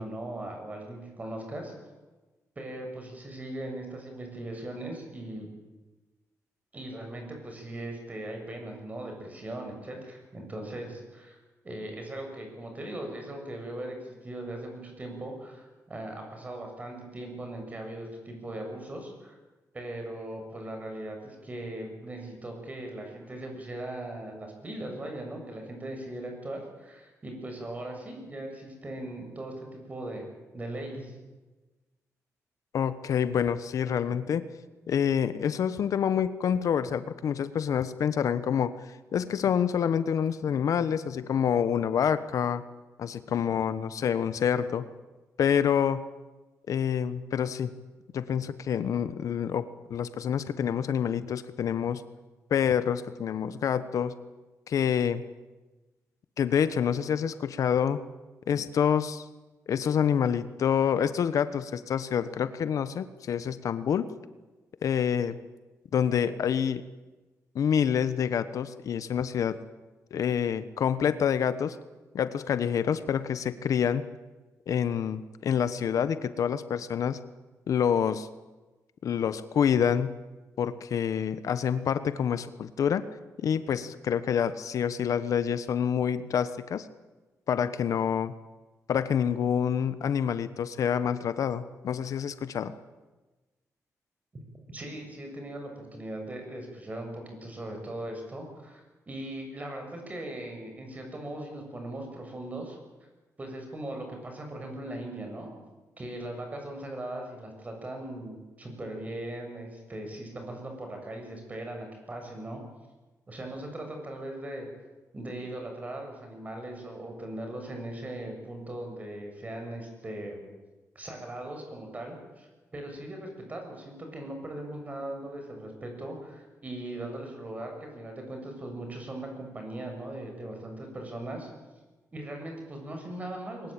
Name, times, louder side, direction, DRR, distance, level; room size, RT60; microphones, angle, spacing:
voice 1, 0.0-1.7 2.6-5.5 6.7-11.4 11.6-19.4 19.7-30.3 30.5-31.2 94.7-102.8 103.4-105.5 106.0-112.6 113.3-114.7 115.1-120.4 121.0-131.5 132.1-133.7, right 1 dB, 25° right, 3 dB, 7.3 m, -39 dB
voice 2, 32.7-34.5 34.9-42.6 43.0-44.9 45.4-46.0 46.7-47.7 48.1-49.6 49.9-52.0 52.5-54.1 54.7-55.2 56.4-58.0 58.5-59.3 59.7-64.1 64.8-65.4 65.9-66.8 67.5-69.6 70.1-71.8 72.1-74.0 74.7-77.2 77.7-78.3 79.0-80.1 80.6-83.0 83.4-86.9 87.5-88.3 88.9-92.7, left 8 dB, 70° left, 13 dB, 1.1 m, -27 dB
22.5 x 20.0 x 8.9 m, 1.2 s
wide cardioid pair, 130°, 6 cm